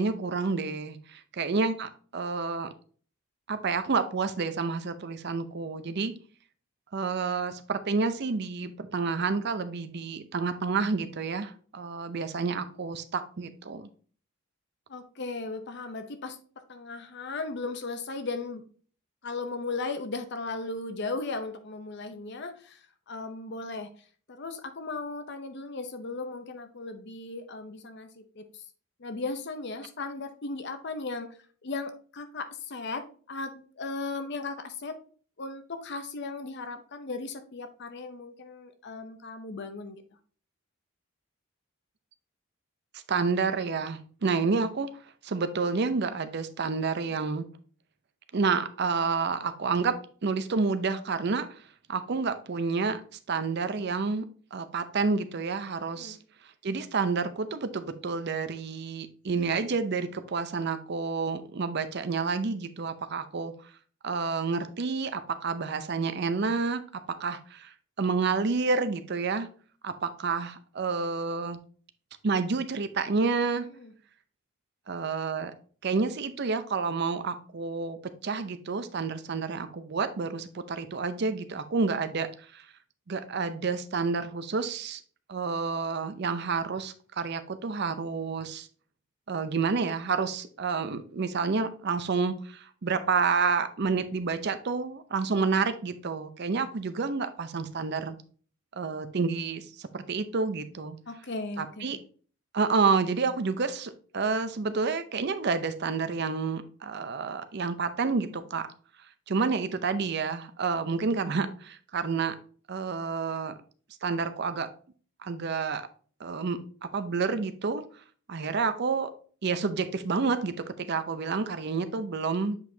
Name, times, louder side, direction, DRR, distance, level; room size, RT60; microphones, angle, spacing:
voice 1, 0.0-2.7 3.5-6.1 6.9-13.9 42.9-44.9 45.2-47.5 48.3-51.6 51.9-53.0 53.3-54.3 54.5-56.2 56.6-63.5 64.0-66.8 67.1-69.5 69.8-71.6 72.2-73.7 74.9-75.5 75.8-82.7 83.1-85.0 85.3-88.7 89.3-98.2 98.8-101.0 101.6-102.0 102.5-108.7 109.3-112.4 112.7-113.5 114.0-114.7 115.2-115.9 116.2-116.6 116.9-117.8 118.3-119.1 119.4-122.6, right 4 dB, 50° right, 11 dB, 0.6 m, -29 dB
voice 2, 14.9-16.4 16.7-18.6 19.2-23.9 24.3-28.6 29.0-31.3 31.6-35.0 35.4-40.0 47.1-47.2 55.9-56.2 73.8-73.9 101.1-102.0, left 3 dB, 55° left, 9 dB, 0.6 m, -36 dB
7.8 x 4.8 x 2.7 m, 0.43 s
head